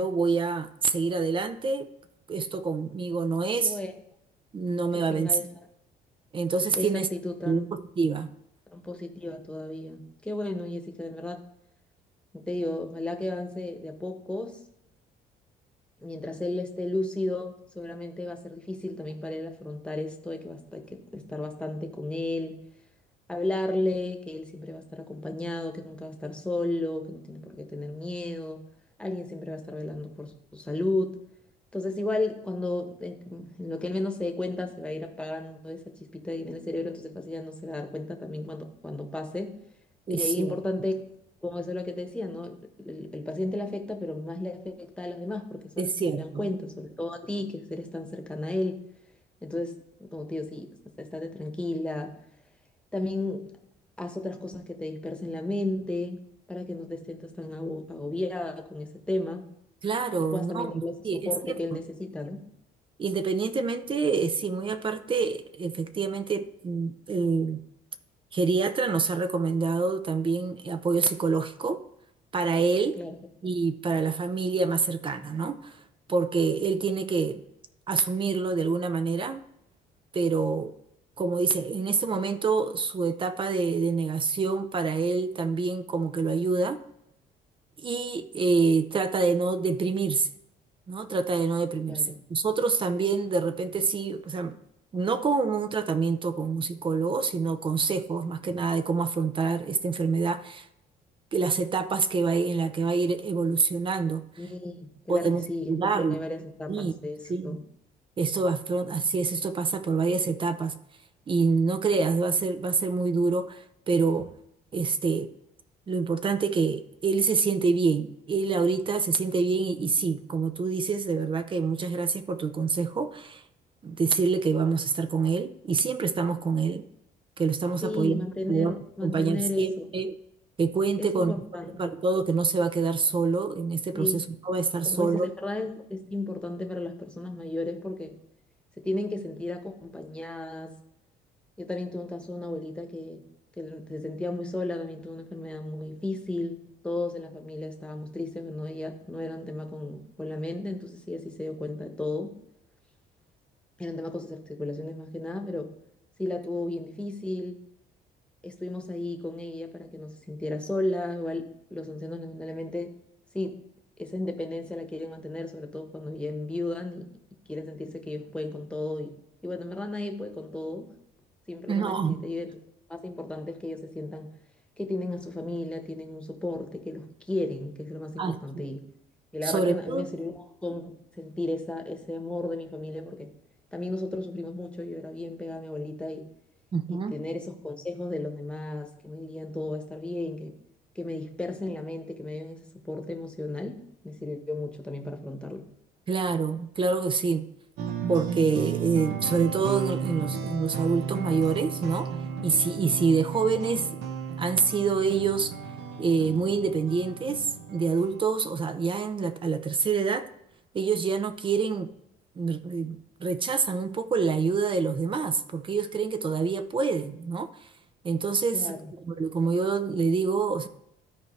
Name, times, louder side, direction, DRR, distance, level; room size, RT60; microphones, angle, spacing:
voice 1, 0.0-1.9 2.3-3.8 4.5-5.3 6.3-7.1 7.5-8.3 40.1-40.6 45.8-46.5 59.8-61.6 63.0-67.6 68.3-71.8 72.3-73.0 73.4-75.8 76.1-77.4 77.9-79.4 80.1-80.7 81.2-86.8 87.8-90.3 90.9-94.6 94.9-100.7 101.3-104.2 105.1-106.2 106.7-106.9 107.3-107.6 108.2-110.7 111.3-114.3 114.7-115.3 115.9-123.4 123.8-126.8 127.4-128.8 129.0-130.1 130.6-131.4 131.8-135.3 171.7-172.2 178.2-178.4 178.6-178.7 179.4-180.1 186.7-187.2 196.1-197.4 198.1-202.1 202.4-203.9 204.4-205.5 206.0-210.3 210.7-211.9 212.4-217.5 218.0-218.7 219.0-220.7, right 4 dB, 30° right, 10 dB, 0.6 m, -26 dB
voice 2, 3.6-3.9 4.9-5.7 6.8-7.7 8.7-11.5 12.3-14.6 16.0-22.6 23.3-28.6 29.0-31.1 31.7-39.6 40.1-41.0 41.4-45.9 46.2-48.8 49.4-49.7 50.0-50.7 51.0-52.2 52.9-53.5 54.0-59.4 60.3-62.4 73.0-73.1 73.4-73.5 91.9-92.2 104.4-107.6 127.8-129.8 131.0-131.9 133.9-134.2 134.8-138.2 138.8-140.7 141.6-143.2 143.6-146.6 146.8-152.3 153.8-155.7 156.2-157.6 158.4-162.9 163.3-163.6 164.0-167.1 167.5-169.2 169.4-170.9 171.5-172.6 172.9-174.3 174.8-178.9 179.3-183.3 183.7-186.3 186.9-190.5 190.9-195.7 218.5-218.9, left 2 dB, 5° left, 3 dB, 1.2 m, -34 dB
sound 1, 197.8-208.2, right 7 dB, 85° right, 0.9 m, -34 dB
13.0 x 4.5 x 3.2 m, 0.79 s
cardioid pair, 110°, 17 cm